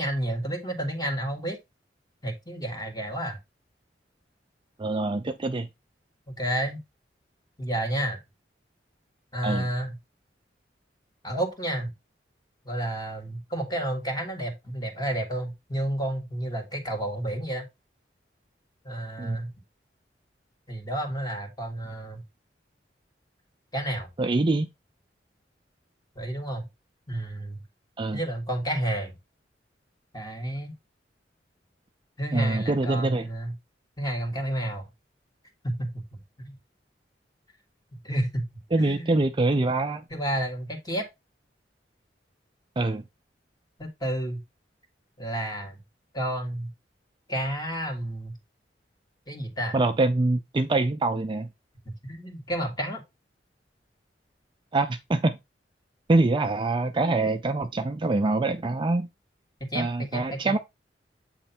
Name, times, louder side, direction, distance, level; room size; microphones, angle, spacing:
voice 1, 0.0-1.6 2.2-3.4 6.4-6.8 7.6-8.2 9.3-10.0 11.2-11.9 12.7-17.7 18.9-19.5 20.7-22.2 23.7-24.1 26.2-26.7 27.1-27.6 28.1-29.1 30.1-30.7 32.2-33.5 34.0-34.9 35.6-36.0 36.4-36.6 38.0-38.5 38.8-39.2 40.1-41.1 43.8-44.4 45.2-45.8 46.1-46.7 47.3-48.3 49.3-49.7 52.0-53.0 59.6-60.5, right 1 dB, 25° left, 1.8 m, -30 dB
voice 2, 4.8-5.7 9.4-9.7 19.2-19.4 24.2-24.7 28.0-28.2 32.3-33.3 38.7-40.0 42.8-43.0 49.7-51.5 54.7-55.4 56.1-59.1 59.7-60.6, right 2 dB, 30° right, 0.5 m, -24 dB
8.0 x 3.2 x 4.3 m
head